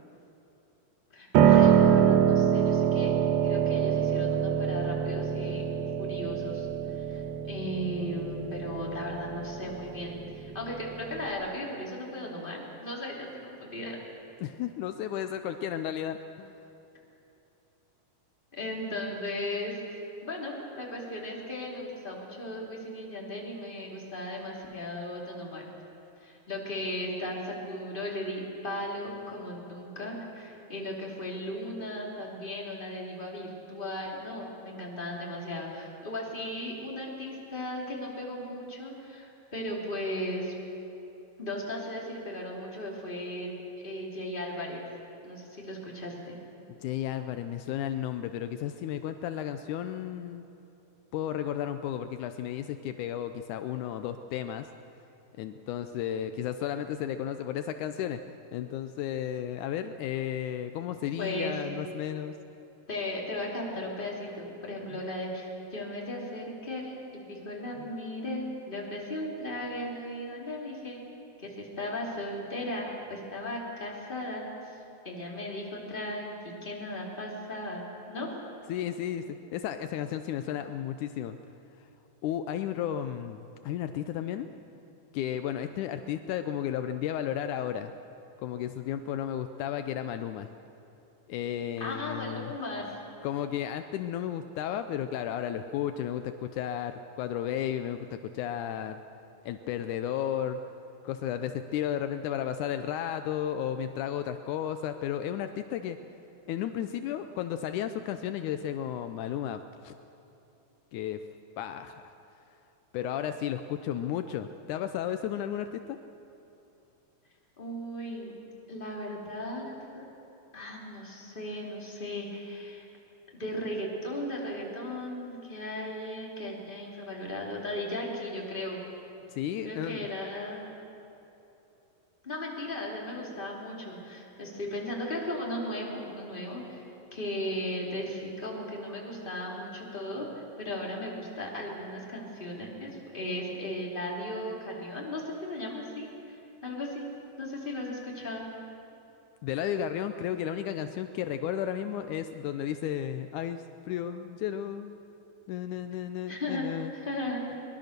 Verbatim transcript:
No sé, yo sé que creo que ellos hicieron una para Rápidos y Furiosos, eh, pero la verdad no sé muy bien. Aunque cre- creo que la de Rápido y Furioso no fue Don Omar. No sé, ya estoy confundida. No sé, puede ser cualquiera en realidad. Entonces, bueno, la cuestión es que me gustaba mucho Wisin y Yandel y me gustaba demasiado Don Omar. Lo que es Danza Kuduro le di palo como nunca. Y lo que fue Luna también, o la de Diva Virtual, no, me encantaban demasiado. O así un artista que no pegó mucho, pero pues dos canciones que pegaron mucho fue eh, Jay Álvarez. No sé si lo escuchaste. Jay Álvarez, me suena el nombre, pero quizás si me cuentas la canción puedo recordar un poco, porque claro, si me dices que pegó quizá uno o dos temas, entonces quizás solamente se le conoce por esas canciones. Entonces, a ver, eh, ¿cómo Pues sería más o menos? te, te voy a cantar un pedacito. Por ejemplo, la de Yo me le acerqué y fijo la miré, le ofrecí un trago al oído, le dije que si estaba soltera o estaba casada. Ella me dijo tranqui que nada pasaba, ¿no? Sí, sí, sí. Esa, esa canción sí me suena muchísimo. Uh, hay otro, mm, hay un artista también que, bueno, este artista como que lo aprendí a valorar ahora, como que en su tiempo no me gustaba, que era Maluma. Ah, Eh, Maluma. Como que antes no me gustaba, pero claro, ahora lo escucho, me gusta escuchar Cuatro Baby, me gusta escuchar El Perdedor, cosas de ese estilo de repente para pasar el rato o mientras hago otras cosas, pero es un artista que en un principio cuando salían sus canciones yo decía como Maluma, pff, qué paja, pero ahora sí lo escucho mucho. ¿Te ha pasado eso con algún artista? Uy, la verdad, ah, no sé, no sé. De reggaetón, de reggaetón, que hay que haya infravalorado. Daddy Yankee, yo creo. Sí, Creo que em, era. No, mentira, él me gustaba mucho. Estoy pensando, creo que uno nuevo, uno nuevo, que decía como que no me gustaba mucho todo, pero ahora me gusta algunas canciones. Es Eladio Carrión, no sé si se llama así, algo así. No sé si lo has escuchado. de Eladio Carrión, creo que la única canción que recuerdo ahora mismo es donde dice Ice, frío, hielo. Na, na, na, na, na, na.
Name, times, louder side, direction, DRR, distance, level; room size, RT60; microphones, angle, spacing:
voice 1, 1.1-3.1 3.4-5.6 6.0-14.0 18.5-25.7 26.2-40.5 41.4-43.6 43.8-44.9 45.2-46.4 61.2-61.6 62.9-71.0 71.4-74.8 75.0-78.3 91.8-92.8 117.6-118.3 118.7-120.0 120.5-122.8 123.3-128.8 129.6-130.6 132.2-136.8 137.1-147.1 147.4-148.5 156.3-157.4, left 1 dB, 15° left, -2 dB, 2.9 m, -36 dB
Piano, 1.3-11.3, right 9 dB, 80° right, 2.9 m, -25 dB
voice 2, 14.4-16.5 46.8-50.4 51.1-54.7 55.4-62.3 64.9-65.0 67.8-67.9 78.7-81.4 82.2-84.5 85.1-87.9 88.4-90.5 91.3-92.5 93.2-99.0 99.4-100.6 101.0-106.0 106.5-109.9 110.9-111.2 111.6-112.0 112.9-116.0 129.3-130.1 149.4-154.9 155.5-156.9, left 10 dB, 85° left, 9 dB, 1.7 m, -33 dB
22.5 x 21.0 x 6.7 m, 2.9 s
omnidirectional pair, 4.3 m